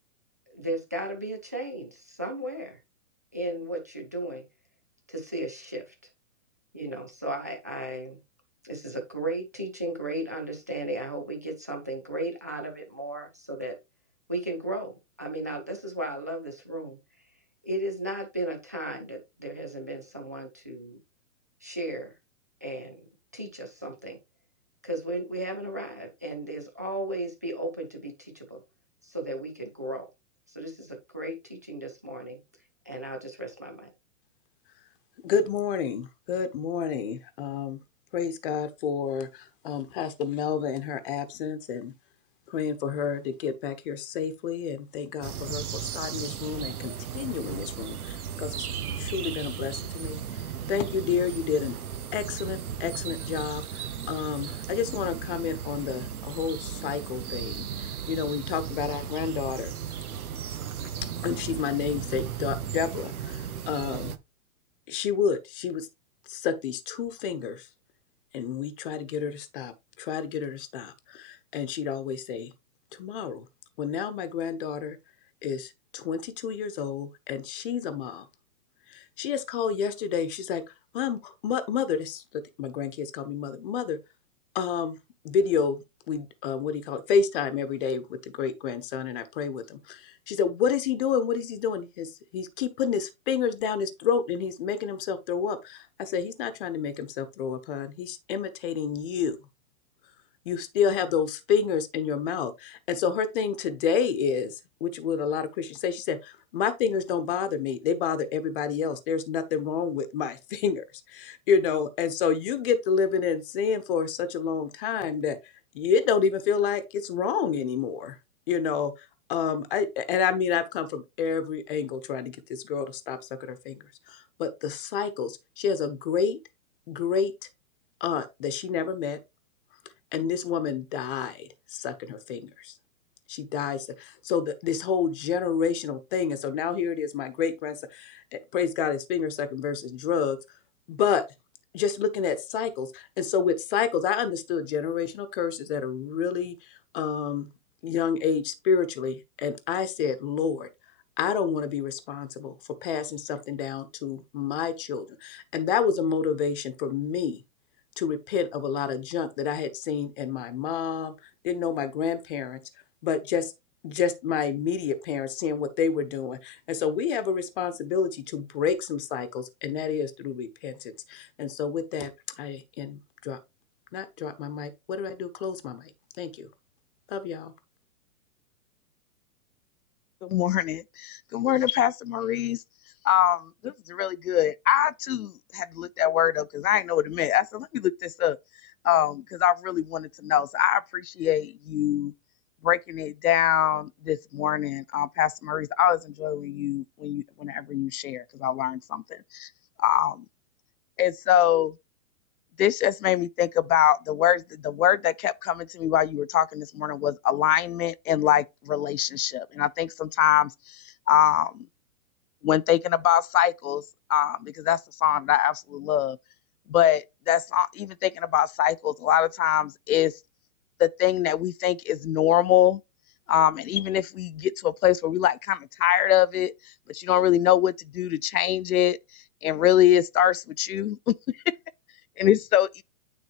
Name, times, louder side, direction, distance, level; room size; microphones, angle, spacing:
voice 1, 0.5-2.8 3.3-4.4 5.1-5.9 6.7-8.2 8.6-13.7 14.3-17.0 17.6-21.0 21.6-22.1 22.6-23.0 23.3-24.2 24.8-28.6 29.0-30.1 30.5-32.4 32.9-33.9, right 1 dB, 15° right, 0.3 m, -35 dB
voice 2, 35.2-37.8 38.1-41.9 42.5-45.6 45.9-48.7 49.0-50.2 50.7-51.8 52.1-59.7 61.2-64.1 64.9-65.9 66.3-67.7 68.3-72.5 72.9-73.4 73.8-75.0 75.4-78.3 78.9-80.6 80.9-84.0 84.5-85.0 85.2-99.4 100.4-115.4 115.7-118.2 118.5-126.4 126.9-127.3 128.0-129.2 130.1-132.7 133.3-140.4 140.9-141.3 141.7-147.5 147.8-150.7 151.2-152.5 152.8-157.4 158.0-161.1 161.4-162.6 163.0-163.5 163.8-172.1 172.4-173.4 173.9-175.9 176.2-176.5 177.1-177.5, left 7 dB, 40° left, 1.1 m, -29 dB
sound 1, 45.2-64.2, right 8 dB, 90° right, 1.1 m, -35 dB
voice 3, 180.2-182.6 183.0-188.4 188.8-192.1 192.6-199.5 199.8-200.2 201.0-201.7 202.6-210.5 211.1-211.5 212.4-213.8 214.1-216.2 216.7-220.1 220.8-222.8 223.3-226.5 226.9-229.0 229.4-231.4 232.2-232.8, left 12 dB, 90° left, 0.6 m, -23 dB
9.2 x 4.2 x 3.0 m
hypercardioid pair, 155°, 43 cm